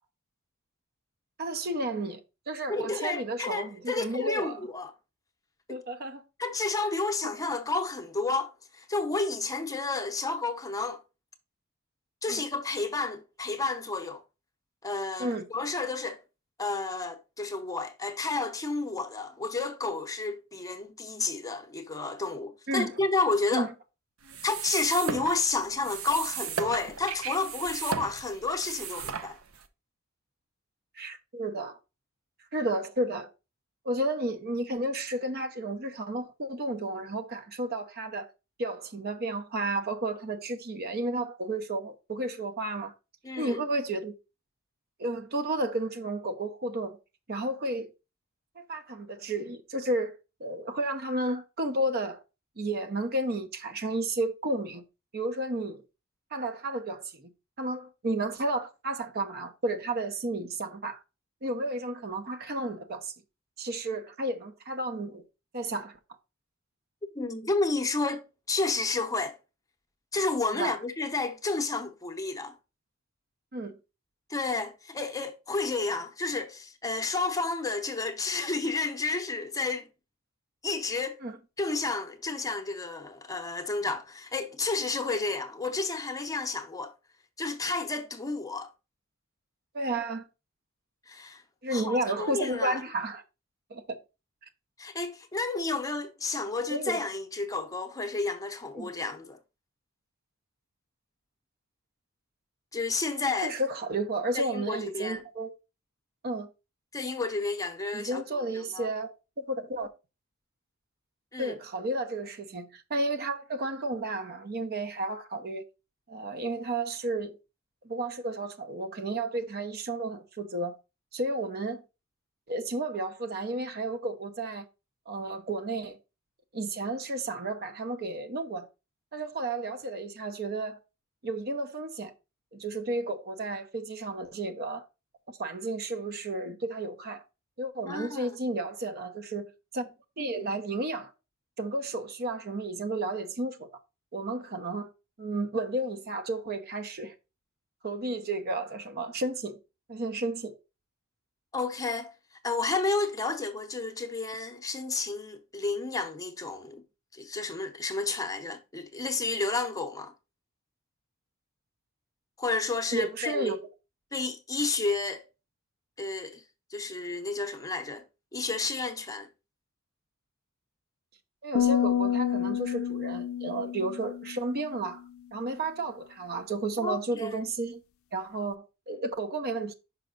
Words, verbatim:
他在训练你，就是我牵你的手，你就得摸我。他智商比我想象的高很多。就我以前觉得小狗可能就是一个陪伴、嗯、陪伴作用，呃，嗯、什么事儿都是呃，就是我呃，它要听我的。我觉得狗是比人低级的一个动物，嗯、但是现在我觉得。嗯他智商比我想象的高很多哎，他除了不会说话，很多事情都明白。是的，是的，是的。我觉得你你肯定是跟他这种日常的互动中，然后感受到他的表情的变化，包括他的肢体语言，因为他不会说不会说话嘛。嗯、你会不会觉得，呃，多多的跟这种狗狗互动，然后会开发他们的智力，就是呃，会让他们更多的。也能跟你产生一些共鸣，比如说你看到他的表情，他能你能猜到他想干嘛，或者他的心理想法。有没有一种可能，他看到你的表情，其实他也能猜到你在想什么？你这么一说，确实是会，就是我们两个是在正向鼓励的。嗯，对，哎哎，会这样，就是呃，双方的这个智力认知是在。一直正向、嗯、正向这个呃增长，哎，确实是会这样。我之前还没这样想过，就是他也在读我。对啊，就是你们两个互相观察。哎，那你有没有想过就再养一只狗狗，或者是养个宠物这样子？就是现在确实考虑过，而且我们这边，嗯，在英国这边养个小狗，已经做了一些初步的调查。对，考虑到这个事情，但因为它事关重大嘛，因为还要考虑，呃，因为它是不光是个小宠物，肯定要对它一生都很负责，所以我们情况比较复杂，因为还有狗狗在呃国内，以前是想着把它们给弄过来，但是后来了解了一下，觉得有一定的风险，就是对于狗狗在飞机上的这个环境是不是对它有害，所以我们最近了解了，就是在地来领养。整个手续啊什么已经都了解清楚了，我们可能嗯稳定一下就会开始投递这个叫什么申请，要先申请。OK， 呃，我还没有了解过，就是这边申请领养那种叫什么什么犬来着，类似于流浪狗吗？或者说是不是被医学呃就是那叫什么来着？医学试验犬。因为有些狗狗它可能就是主人，呃，比如说生病了，然后没法照顾它了，就会送到救助中心。然后、呃、狗狗没问题，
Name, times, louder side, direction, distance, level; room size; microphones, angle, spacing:
voice 1, 1.4-2.2 2.5-4.6 5.7-6.2 7.2-7.3 12.3-12.4 15.2-15.5 22.7-22.9 23.5-23.7 31.0-31.8 32.5-33.3 33.8-38.3 38.6-42.9 43.4-44.2 45.0-47.0 47.3-47.9 48.6-50.1 50.4-52.2 52.6-54.8 55.1-55.8 56.3-57.3 57.6-61.0 61.4-63.1 63.6-65.2 65.5-66.0 70.5-70.8 73.5-73.7 81.2-81.4 89.7-90.3 91.6-93.2 93.7-94.0 96.7-97.0 98.8-98.9 103.4-105.5 106.2-106.5 107.9-109.2 109.5-109.9 111.4-115.6 116.1-117.3 117.8-120.7 121.1-121.8 122.5-124.6 125.1-126.0 126.5-128.7 129.1-130.8 131.2-132.1 132.5-134.8 135.4-137.2 137.6-139.4 139.7-139.9 140.2-141.1 141.6-143.7 144.1-144.9 145.2-147.1 147.8-149.6 149.9-150.5 162.9-163.6 171.4-175.0 175.3-177.8 178.1-179.7, right 2 dB, 50° right, 0.7 m, -32 dB
voice 2, 2.7-4.9 5.7-5.8 6.4-11.0 12.2-14.2 14.8-16.2 16.6-23.7 24.4-29.4 43.2-43.6 67.1-69.4 70.1-72.5 74.3-79.9 80.6-81.2 81.6-86.9 87.4-88.7 91.1-91.4 91.7-92.8 94.8-99.4 102.7-103.5 104.3-105.2 106.9-108.9 111.3-111.6 137.8-138.3 151.5-152.1 152.4-156.8 157.1-160.1 162.4-163.5 164.1-165.2 166.0-166.4 166.7-168.0 168.3-169.3 176.8-177.4, left 3 dB, 15° left, 0.8 m, -31 dB
sound 1, 24.2-29.6, right 7 dB, 85° right, 0.7 m, -36 dB
sound 2, 171.6-175.0, left 9 dB, 75° left, 0.4 m, -29 dB
5.6 x 5.3 x 3.8 m
head